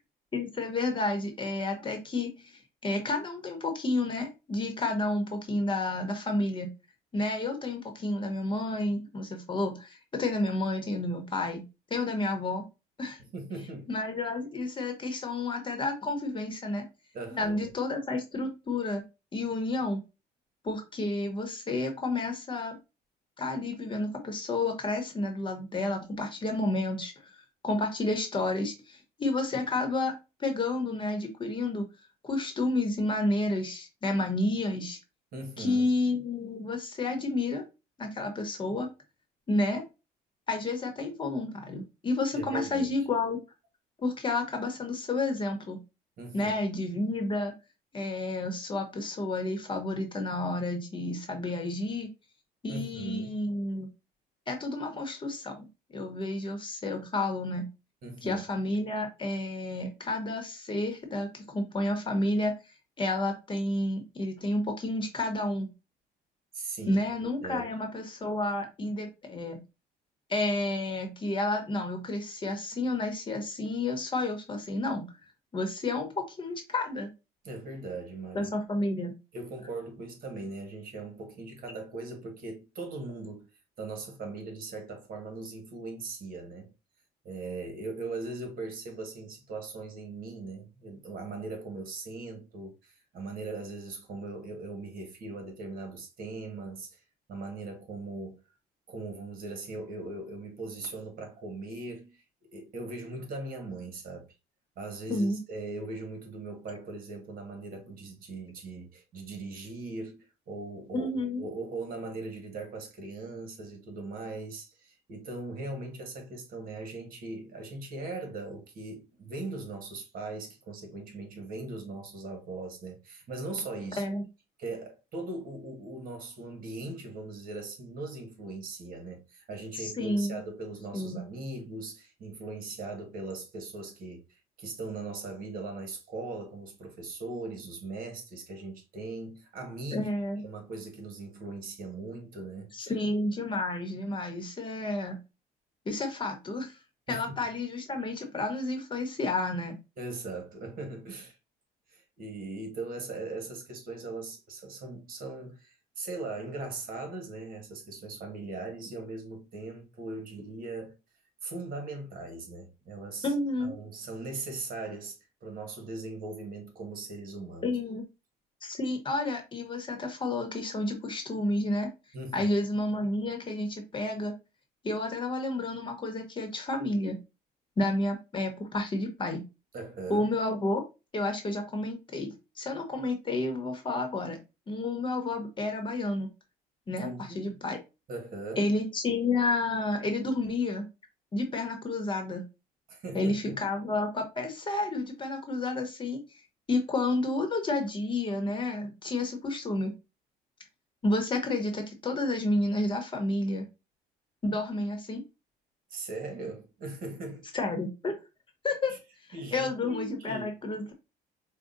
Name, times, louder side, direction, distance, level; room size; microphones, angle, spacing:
voice 1, 0.3-2.5 2.8-6.7 7.1-12.6 13.0-13.2 13.9-16.9 17.4-19.0 19.3-20.0 20.6-22.8 23.4-27.3 27.6-30.1 30.4-31.9 32.2-35.0 35.6-37.6 38.0-38.9 39.5-39.8 40.5-43.4 44.0-45.8 46.3-47.5 47.9-52.1 52.6-53.9 54.5-55.7 55.9-57.7 58.2-62.6 63.0-65.7 66.9-69.6 70.3-75.1 75.5-77.1 78.3-79.1 105.1-105.4 110.9-111.4 124.0-124.2 129.8-130.4 130.9-131.2 139.9-140.4 142.7-145.2 145.9-146.8 147.1-149.8 163.2-163.7 167.6-168.0 168.6-171.9 172.3-174.3 174.8-177.2 177.8-179.4 180.1-180.8 181.1-184.4 184.7-186.3 186.9-187.8 188.6-190.9 191.3-192.4 193.1-196.2 196.7-199.9 201.0-203.7 204.4-205.2 207.5-208.1 208.6-208.9 209.5-210.9, left 2 dB, 30° left, 1.1 m, -30 dB
voice 2, 13.2-13.9 17.1-17.7 35.3-35.9 42.3-42.9 46.2-46.5 52.7-53.3 58.0-58.4 66.5-67.7 77.4-78.5 79.3-83.5 83.8-86.7 87.2-97.0 97.3-98.4 98.9-102.2 102.5-104.3 104.8-124.0 124.6-140.1 140.4-142.9 147.1-147.3 150.0-151.4 151.9-160.9 161.4-163.3 163.6-167.7 172.1-172.5 179.7-180.3 187.0-187.4 188.1-188.7 192.9-193.6 205.9-207.5 208.9-209.0 209.3-210.5, right 3 dB, 55° right, 1.4 m, -39 dB
4.9 x 2.3 x 2.6 m
cardioid pair, 110°, 17 cm